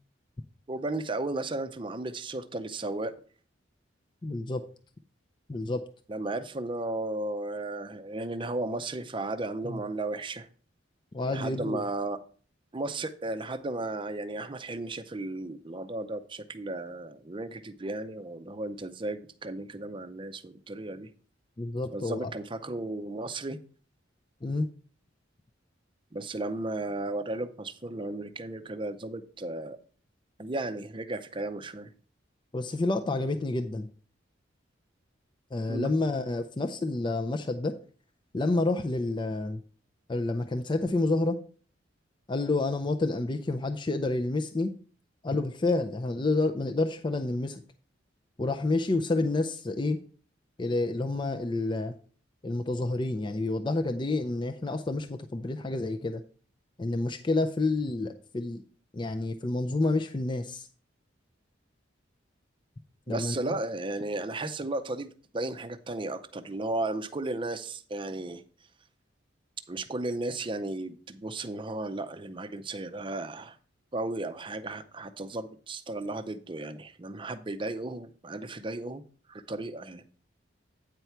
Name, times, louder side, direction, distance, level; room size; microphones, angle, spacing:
voice 1, 0.7-3.1 6.1-10.5 11.3-12.2 12.7-21.1 21.9-23.6 26.1-29.8 30.4-31.9 35.7-35.9 63.1-68.4 69.7-73.6 73.9-79.0 79.3-80.0, right 2 dB, 25° right, 0.6 m, -34 dB
voice 2, 4.2-4.6 5.5-5.8 9.6-9.8 11.1-11.8 21.6-22.3 24.4-24.7 32.5-33.9 35.5-37.7 38.3-39.6 40.1-41.4 42.3-44.7 45.2-47.6 48.4-50.0 50.6-52.0 52.4-56.2 56.8-58.6 58.9-60.7 63.1-63.3, left 2 dB, 25° left, 0.5 m, -29 dB
9.0 x 4.6 x 5.7 m
head